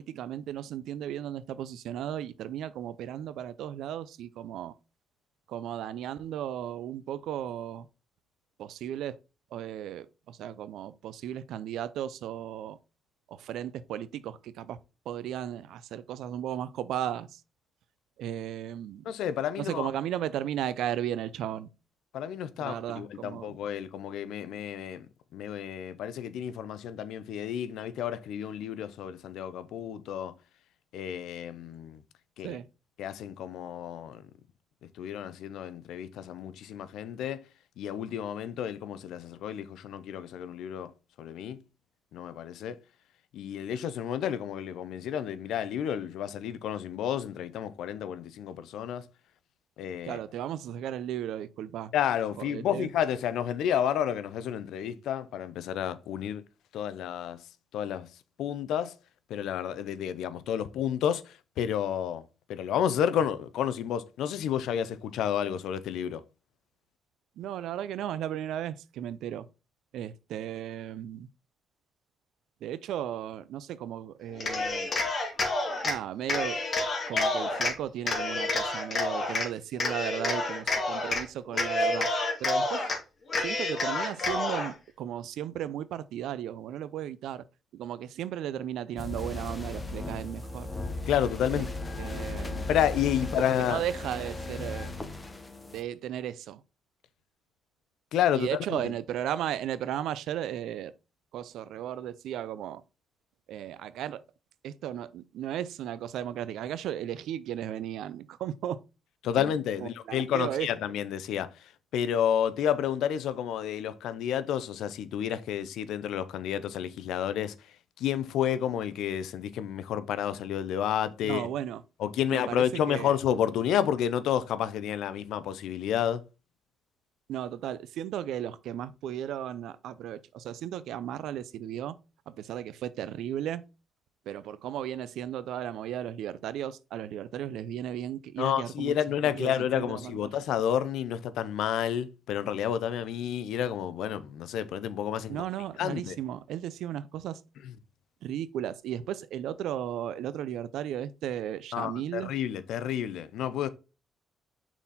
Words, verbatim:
políticamente no se entiende bien dónde está posicionado y termina como operando para todos lados y como, como dañando un poco posibles, eh, o sea, como posibles candidatos o, o frentes políticos que capaz podrían hacer cosas un poco más copadas. Eh, no sé, para mí no, no sé, como que a mí no me termina de caer bien el chabón. Para mí no está verdad, igual como... tampoco él, como que me, me, me, me parece que tiene información también fidedigna, viste, ahora escribió un libro sobre Santiago Caputo, eh, que, sí. que hacen como, estuvieron haciendo entrevistas a muchísima gente, y a último momento él como se les acercó y le dijo, yo no quiero que saquen un libro sobre mí, no me parece, y ellos en un momento le, como que le convencieron de, mirá, el libro va a salir con o sin vos, entrevistamos cuarenta, cuarenta y cinco personas. Eh, claro, te vamos a sacar el libro, disculpa. Claro, fi, vos fijate, o sea, nos vendría bárbaro que nos des una entrevista para empezar a unir todas las, todas las puntas, pero la verdad, de, de, digamos, todos los puntos, pero, pero lo vamos a hacer con, con o sin vos. No sé si vos ya habías escuchado algo sobre este libro. No, la verdad que no, es la primera vez que me entero. Este, de hecho, no sé cómo. Eh, nada, medio. Como que el flaco tiene como una cosa medio de querer decir la verdad y como su compromiso con la verdad. Pero después siento que termina siendo como siempre muy partidario, como no lo puede evitar. Y como que siempre le termina tirando buena onda a los que le caen mejor. Claro, totalmente. Eh, Espera, y, y para... No deja de, ser, de tener eso. Claro, y de totalmente. Hecho, en el programa, en el programa ayer, eh, Coso Rebord decía como... Eh, acá... Esto no, no es una cosa democrática. Acá yo elegí quienes venían. Como, Totalmente, como lo que él conocía también decía. Pero te iba a preguntar eso como de los candidatos, o sea, si tuvieras que decir dentro de los candidatos a legisladores, ¿quién fue como el que sentís que mejor parado salió del debate? No, bueno. ¿O quién me aprovechó mejor que... su oportunidad? Porque no todos capaz que tienen la misma posibilidad. No, total. Siento que los que más pudieron aprovechar, o sea, siento que a Marra le sirvió, a pesar de que fue terrible. Pero por cómo viene siendo toda la movida de los libertarios, a los libertarios les viene bien... Que no, sí, era, no era claro, era como si votás a Dorni no está tan mal, pero en realidad votame a mí, y era como, bueno, no sé, ponete un poco más en... No, no, rarísimo. Él decía unas cosas ridículas. Y después el otro el otro libertario, este, Yamil... No, terrible, terrible. No pude...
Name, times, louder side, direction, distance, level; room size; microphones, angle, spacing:
voice 1, 0.0-4.7 5.5-7.9 8.6-9.2 9.5-12.8 13.3-14.8 15.1-17.3 18.2-19.0 19.6-21.7 22.6-23.6 32.4-32.7 50.0-51.9 52.4-52.9 67.4-69.5 69.9-71.3 72.6-74.9 75.8-76.6 77.1-82.1 82.4-82.9 83.4-87.4 87.7-90.7 91.5-91.6 92.0-92.7 93.7-94.9 95.7-96.6 98.3-100.9 101.3-102.8 103.5-104.2 104.6-108.8 109.4-109.6 109.8-110.7 121.2-121.8 122.3-123.1 127.3-132.0 132.3-133.6 134.3-139.0 139.3-140.2 145.3-147.4 148.2-152.3, right 11 dB, 80° right, 0.5 m, -35 dB
voice 2, 19.0-19.9 22.1-25.1 25.3-30.3 30.9-32.0 32.4-32.6 33.0-34.2 34.8-37.4 37.8-40.9 41.2-41.6 42.1-42.7 43.3-49.1 49.8-50.2 51.9-56.4 56.7-57.4 57.7-58.1 58.4-58.9 59.3-62.2 62.5-66.2 91.1-91.7 92.7-93.8 98.1-98.5 98.8-98.9 109.2-117.5 118.0-121.5 122.0-126.2 138.4-145.4 145.8-146.2 147.6-147.7 151.7-153.7, left 9 dB, 85° left, 0.5 m, -30 dB
Cheering, 74.3-76.0 76.3-77.7 78.0-79.5 79.8-81.2 81.5-83.0 83.3-84.7, left 2 dB, 45° left, 2.1 m, -29 dB
sound 1, 89.0-95.8, left 2 dB, 20° left, 1.2 m, -36 dB
5.9 x 4.2 x 4.0 m
cardioid pair, 90°, 0 cm